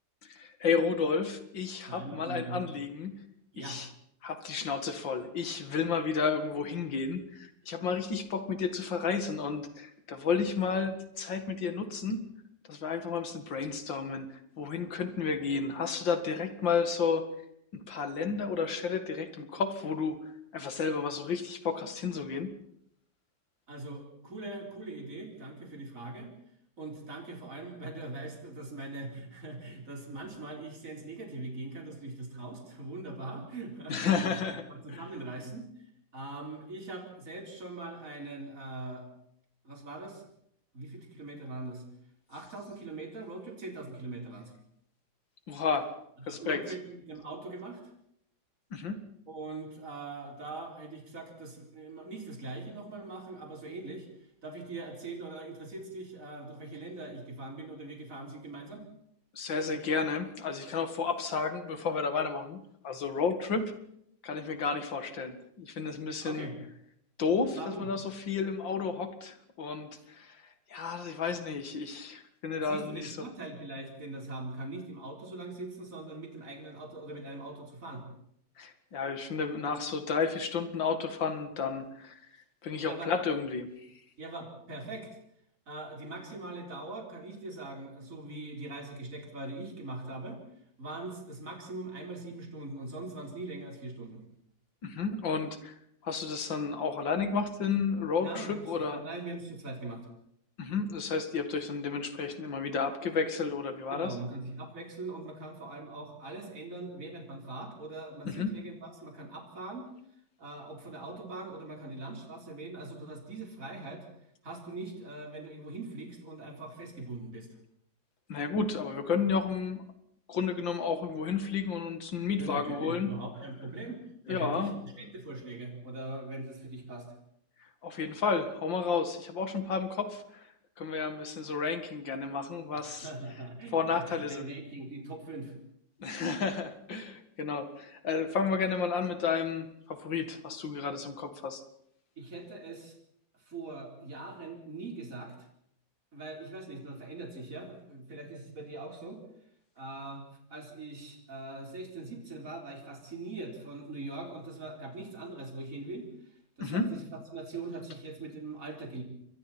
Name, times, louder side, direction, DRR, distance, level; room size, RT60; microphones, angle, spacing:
voice 1, 0.2-3.2 3.6-3.9 4.2-12.2 12.7-17.3 17.7-20.2 20.5-22.5 33.9-35.0 45.5-45.9 46.3-46.6 48.7-49.0 59.3-62.6 62.8-63.6 64.2-66.5 67.2-70.4 70.7-73.3 78.6-82.2 82.6-83.7 94.8-95.7 96.0-99.0 100.6-104.2 108.3-108.5 118.3-119.8 120.3-123.2 124.3-124.8 127.8-130.5 130.8-133.1 133.7-134.5 136.0-141.6 156.6-156.9, left 5 dB, 75° left, 8 dB, 2.6 m, -32 dB
voice 2, 1.9-2.6 3.5-3.8 23.7-26.3 26.8-34.2 34.7-35.7 36.1-39.1 39.6-40.2 40.7-41.8 42.3-44.5 46.3-47.8 49.3-54.1 54.4-58.9 66.2-66.5 67.5-67.9 69.9-70.0 72.6-78.0 82.8-83.1 84.2-85.1 85.7-90.4 90.8-94.2 98.2-100.1 103.9-109.9 110.4-114.0 114.4-117.5 122.4-124.0 124.3-127.1 133.0-135.5 142.2-143.0 143.4-145.5 146.1-149.2 149.8-150.2 150.5-156.1 156.6-159.0, right 2 dB, 45° right, 1 dB, 4.6 m, -41 dB
28.5 x 23.5 x 4.4 m, 0.72 s
omnidirectional pair, 2.0 m